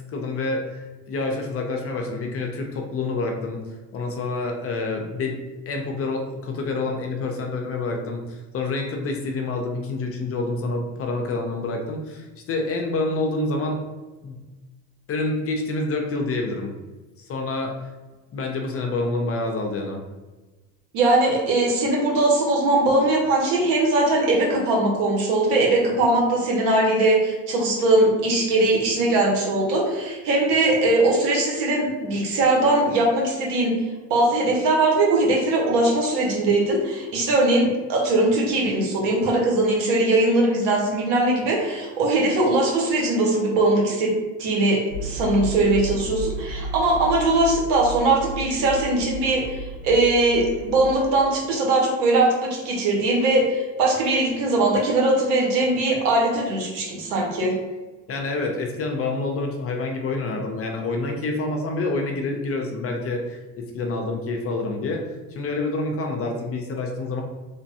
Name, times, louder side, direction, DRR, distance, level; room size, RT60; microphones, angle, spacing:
voice 1, 0.1-3.6 3.9-13.8 14.2-14.4 15.1-16.7 17.2-17.9 18.3-20.0 58.1-65.0 65.3-67.2, left 3 dB, 35° left, 2 dB, 0.5 m, -27 dB
voice 2, 20.9-33.7 34.1-44.1 44.4-57.5, right 2 dB, 80° right, -1 dB, 1.0 m, -20 dB
sound 1, 44.9-51.0, right 2 dB, 65° right, 0.8 m, -33 dB
3.4 x 2.1 x 2.7 m, 1.2 s
supercardioid pair, 95°, 42 cm